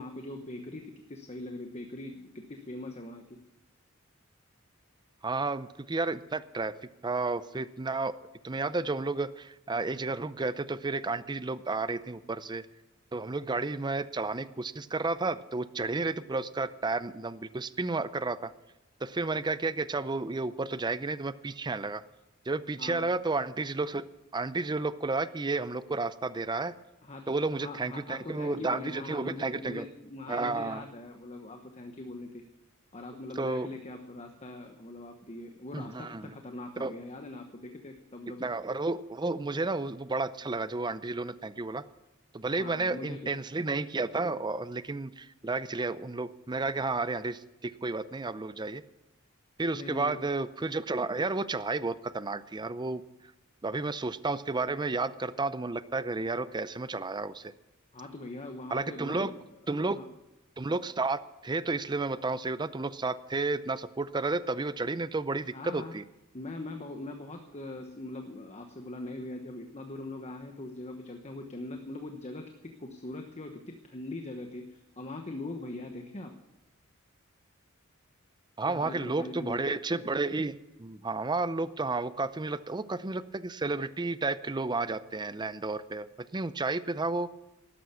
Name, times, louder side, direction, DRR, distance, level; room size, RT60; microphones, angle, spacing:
voice 1, 0.0-3.4 22.8-23.1 27.0-32.4 32.9-38.4 42.6-43.3 49.7-50.2 57.9-59.4 59.9-60.1 65.5-65.9 66.3-76.4 78.7-79.6, left 2 dB, 30° left, 5 dB, 1.1 m, -42 dB
voice 2, 5.2-6.7 7.0-8.1 8.4-12.6 13.1-18.5 19.0-22.0 22.5-24.0 24.3-26.7 27.3-29.9 30.3-30.9 33.4-33.7 35.7-36.3 36.8-36.9 38.4-41.8 42.3-48.8 49.6-53.0 53.6-57.5 58.7-59.3 59.7-60.0 60.6-66.0 78.6-86.1 86.3-87.3, right 3 dB, 20° right, 15 dB, 0.5 m, -32 dB
12.5 x 11.5 x 7.0 m, 0.99 s
head